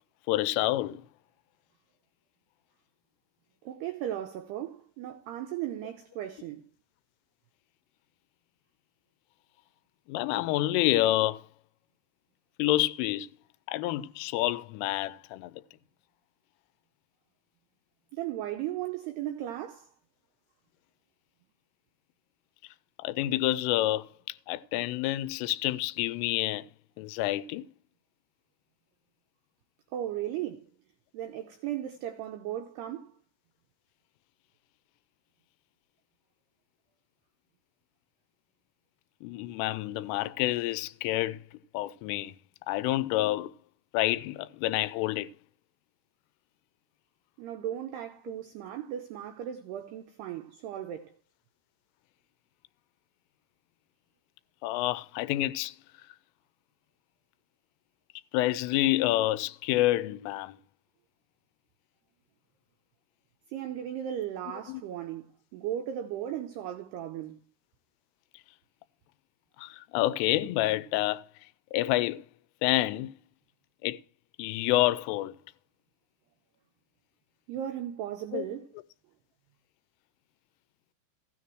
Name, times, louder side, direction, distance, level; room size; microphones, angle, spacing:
voice 1, 0.3-1.0 10.1-11.4 12.6-13.3 13.7-15.6 23.0-26.7 27.0-27.7 39.2-41.4 41.7-42.3 42.7-43.5 43.9-45.3 54.6-55.8 58.3-60.6 64.7-64.8 69.6-71.2 71.7-72.2 72.6-73.1 73.8-74.0 74.4-75.4 78.3-78.5, left 16 dB, 85° left, 3.2 m, -28 dB
voice 2, 3.6-6.6 18.1-19.9 29.9-30.7 31.1-33.2 47.4-51.1 63.5-67.4 77.5-78.7, right 11 dB, 90° right, 2.3 m, -36 dB
15.5 x 9.9 x 3.1 m
omnidirectional pair, 5.7 m